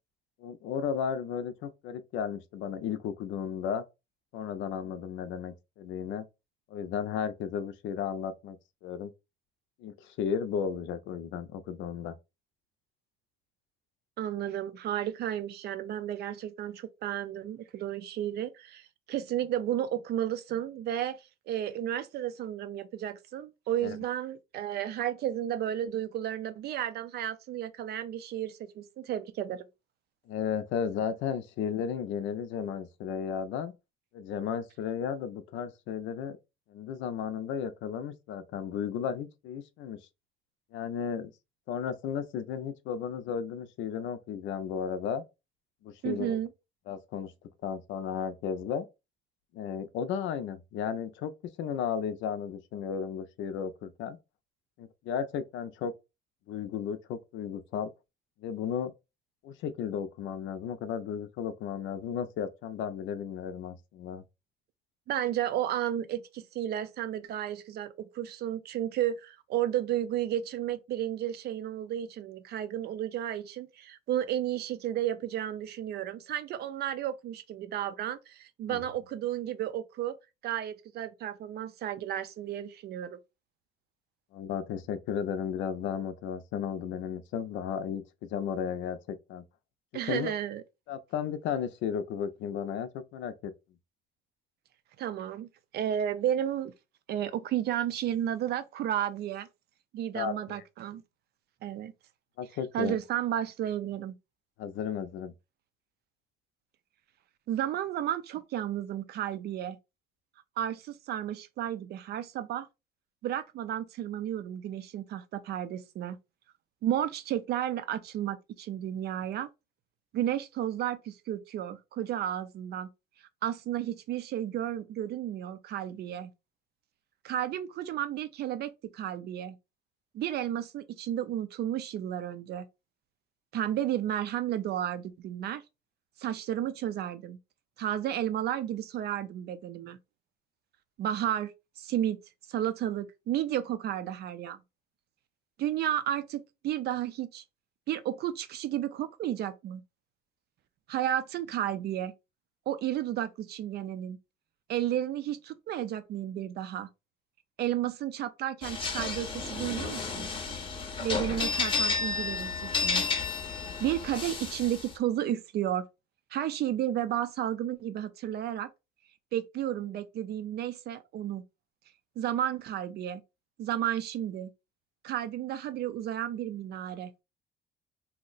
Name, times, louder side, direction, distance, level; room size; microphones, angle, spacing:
voice 1, 0.4-3.8 4.3-6.3 6.7-8.6 8.8-9.1 9.8-12.1 23.8-23.9 30.3-33.7 34.1-36.4 36.7-40.0 40.7-41.3 41.7-45.2 45.8-46.4 46.9-47.3 47.6-48.9 49.5-51.3 51.6-54.2 54.8-55.9 56.5-57.9 58.4-58.9 59.4-64.2 78.7-78.8 84.3-88.0 88.3-89.4 90.1-90.3 90.9-93.5 100.1-100.3 102.4-103.0 104.6-105.3, left 7 dB, 75° left, 0.5 m, -34 dB
voice 2, 14.2-29.7 46.0-46.5 65.1-80.2 80.4-83.2 89.9-90.6 95.0-96.7 97.1-99.5 99.9-101.0 101.6-101.9 102.7-104.2 107.5-109.8 110.6-112.7 113.2-116.2 116.8-119.5 120.1-122.9 123.4-126.3 127.2-129.6 130.1-132.7 133.5-135.6 136.2-137.4 137.8-140.0 141.0-142.2 142.5-144.6 145.6-147.4 147.9-149.8 150.9-152.1 152.7-154.2 154.7-156.9 157.6-160.3 161.0-163.0 163.5-165.9 166.3-168.7 169.3-171.4 172.2-173.2 173.6-174.5 175.0-177.1, right 11 dB, 55° right, 0.4 m, -32 dB
sound 1, 158.6-164.9, left 4 dB, 25° left, 0.7 m, -32 dB
2.8 x 2.1 x 3.8 m
cardioid pair, 125°, 20 cm